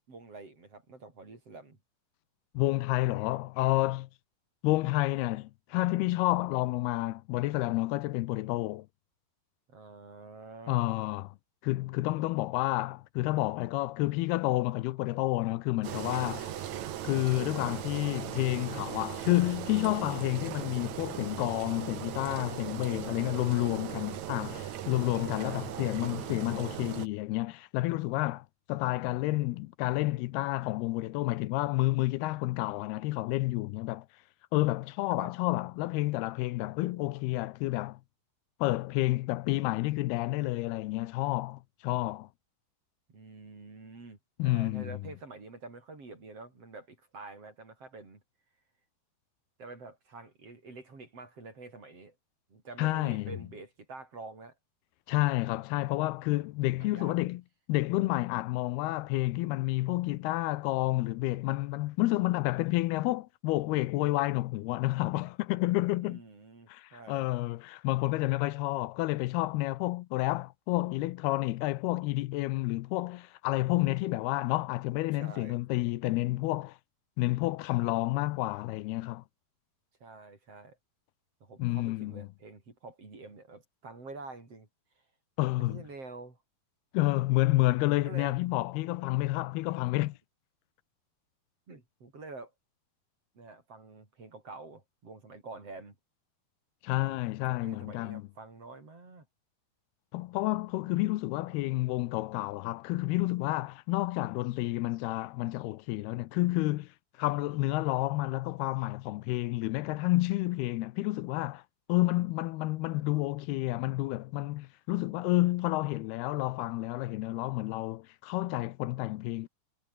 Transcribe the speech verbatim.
วงอะไรอีกไหมครับนอกจากบอดี้สแลมวงไทยเหรอเออวงไทยเนี่ยถ้าที่พี่ชอบลองลงมาบอดี้สแลมเนาะก็จะเป็นโปเตโต้อ่าเออคือคือต้องต้องบอกว่าคือถ้าบอกไปก็คือพี่ก็โตมากับยุคโปเตโต้เนาะคือเหมือนกับว่าคือด้วยความที่เพลงเขาอะคือพี่ชอบฟังเพลงที่มันมีพวกเสียงกลองเสียงกีตาร์เสียงเบสอะไรเงี้ยรวมๆกันอ่ะรวมๆกันแล้วแบบเสียงมันเสียงมันโอเคดีอย่างเงี้ยแล้วพี่รู้สึกว่าสไตล์การเล่นการเล่นกีตาร์ของวงโปเตโต้หมายถึงว่ามือมือกีตาร์คนเก่าอะนะที่เขาเล่นอยู่เนี้ยแบบ เออแบบชอบอะชอบอะแล้วเพลงแต่ละเพลงแบบเอ้ยโอเคอะคือแบบเปิดเพลงแบบปีใหม่นี่คือแดนได้เลยอะไรอย่างเงี้ยชอบชอบอืมอืใช่ใช่แล้วเพลงสมมัยนี้มันจะไม่ค่อยมีแบบนี้เนาะมันแบบอีกสไตล์แล้วจะไม่ค่อยเป็นจะเป็นแบบทางอิเล็กทรอนิกส์มากขึ้นแล้วเพลงสมัยนี้จะไม่ใช่ค่อยเห็นเป็นเบสกีตาร์กลองแล้วใช่ครับใช่เพราะว่าคือเด็กที่รู้สึกว่าเด็กเด็กรุ่นใหม่อาจมองว่าเพลงที่มันมีพวกกีตาร์กลองหรือเบสมันมันมันรู้สึกมันแบบเป็นเพลงแนวพวกโวกเวกโวยวายหนวกหูอะนะครับ อืมใช่เออบางคนก็จะไม่ค่อยชอบก็เลยไปชอบแนวพวกแรปพวกอิเล็กทรอนิกส์ไอ้ยพวก อี ดี เอ็ม หรือพวกอะไรพวกเนี้ยที่แบบว่าเนาะอาจจะไม่ได้เน้นใช่ เสียงดนตรีแต่เน้นพวกเน้นพวกคำร้องมากกว่าอะไรอย่างเงี้ยครับใช่ใช่แต่ผมอืเข้าไม่ถึงเลยเพลมงฮิปฮอป อี ดี เอ็ม เอ็มเนี่ยแบบฟังไม่ได้จริงเอๆไม่ใช่อแนวเออเหมือนเหมือนกันเลยก็เลยแนวฮิปฮอปพี่ก็ฟังไม่ครับพี่ก็ฟังไม่ได้ผมก็เลยแบบเนี่ยฟังเพลงเก่าๆวงสมัยก่อนแทนใช่ใช่เพลงสมัยเหมือนกัน นี้ครับฟังน้อยมากเพราะเพราะว่าเพราะคือพี่รู้สึกว่าเพลงวงเก่าๆอะครับคือคือพี่รู้สึกว่านอกจากดนตรีมันจะมันจะโอเคแล้วเนี่ยคือคือคำเนื้อร้องมันแล้วก็ความหมายของเพลงหรือแม้กระทั่งชื่อเพลงเนี่ยพี่รู้สึกว่าเออมันมันมันมันดูโอเคอ่ะมันดูแบบมันรู้สึกว่าเออพอเราเห็นแล้วเราฟังแล้วเราเห็นเนื้อร้องเหมือนเราเข้าใจคนแต่งเพลง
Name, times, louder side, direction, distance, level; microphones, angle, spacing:
voice 1, 0.1-1.8 9.7-10.8 25.3-25.9 35.2-35.3 43.1-48.2 49.6-52.1 52.5-54.5 56.8-57.2 66.0-67.2 75.1-75.6 80.0-80.8 81.4-84.7 85.6-86.4 88.0-88.4 91.7-92.5 93.3-96.0 97.0-97.3 97.6-99.3, right 3 dB, 35° right, 6.7 m, -47 dB
voice 2, 2.5-4.1 4.6-8.9 10.7-11.4 11.6-16.5 17.0-34.1 34.5-38.0 38.6-42.3 44.4-44.9 52.8-53.3 55.1-57.4 57.7-66.2 66.7-76.8 77.2-79.2 81.6-82.3 85.4-85.8 86.9-90.2 96.8-98.2 100.1-106.9 107.2-111.6 111.9-119.5, left 19 dB, 85° left, 2.7 m, -30 dB
Engine, 15.8-27.1, right 11 dB, 60° right, 2.2 m, -38 dB
omnidirectional pair, 4.6 m